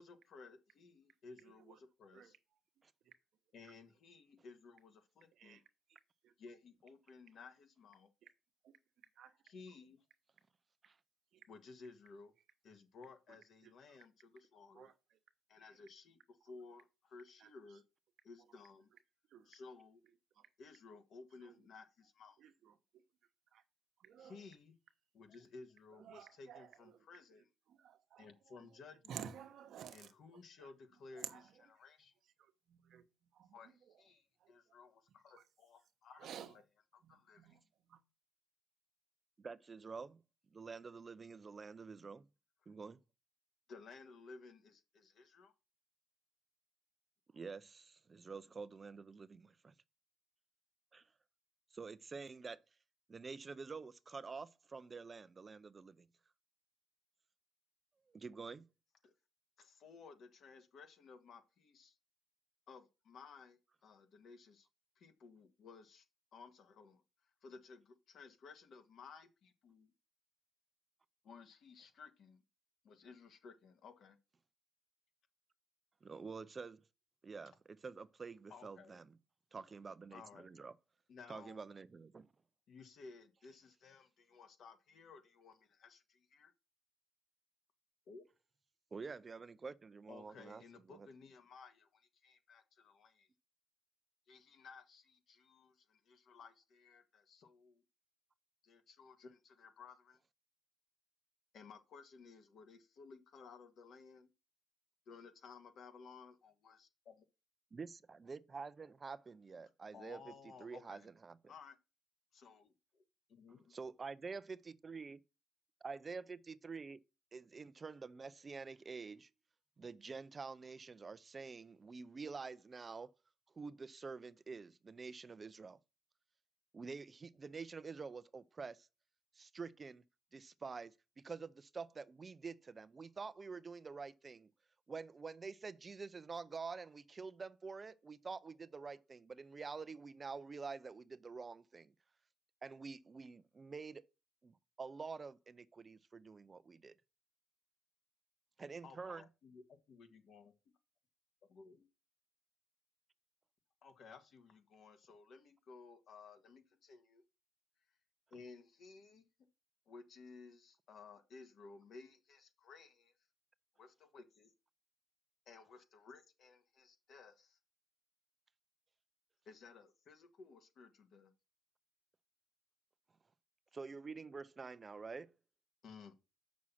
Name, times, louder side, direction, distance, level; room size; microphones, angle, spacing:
voice 1, 0.0-2.3 3.5-5.6 6.4-8.1 9.4-10.0 11.5-12.3 12.6-14.9 15.5-17.8 18.2-18.9 19.4-20.0 20.6-22.4 24.2-24.7 25.1-27.5 28.2-29.2 29.9-31.4 31.7-32.1 33.5-36.3 36.9-37.6 43.7-45.5 48.2-48.3 59.0-59.1 59.6-62.0 62.7-64.7 64.9-66.0 66.3-67.0 67.4-69.9 71.2-72.4 72.8-74.2 78.5-79.0 80.1-80.5 81.1-81.6 82.7-86.5 88.1-88.2 90.1-93.3 94.3-97.8 98.6-100.2 101.5-104.3 105.1-107.2 109.9-111.1 111.5-111.8 112.3-113.0 113.3-113.8 148.8-150.5 151.5-151.9 153.8-157.2 158.3-159.3 159.9-163.1 163.7-164.5 165.5-167.6 169.4-171.3 175.8-176.1, left 4 dB, 65° left, 1.6 m, -57 dB
voice 2, 1.4-1.8 2.1-2.6 5.4-5.6 6.2-6.3 8.6-8.8 9.2-9.8 12.4-12.5 13.3-14.0 14.7-15.2 15.6-15.8 16.4-16.5 17.4-17.8 18.4-18.6 19.3-19.6 20.1-20.5 21.4-21.7 22.4-23.0 23.5-23.6 24.0-24.6 25.9-27.1 27.7-31.7 32.2-32.3 32.7-34.1 34.4-34.5 35.1-35.5 36.1-36.6 37.0-37.6 37.9-38.0, right 9 dB, 75° right, 1.0 m, -55 dB
voice 3, 39.4-40.2 40.5-42.2 42.7-43.0 47.3-49.7 50.9-51.0 51.7-52.6 53.1-56.1 58.1-58.6 76.0-76.8 77.2-77.5 77.8-79.0 79.5-80.7 81.3-82.3 88.9-90.6 90.9-91.1 107.7-110.3 110.6-111.4 113.7-115.2 115.8-117.0 117.3-119.3 119.8-123.1 123.6-125.8 126.7-128.9 129.4-130.0 130.3-134.5 134.9-141.9 142.6-144.0 144.4-146.9 148.6-149.2 173.7-175.3, right 4 dB, 35° right, 0.5 m, -48 dB
7.2 x 6.2 x 5.8 m
cardioid pair, 90°, 0 cm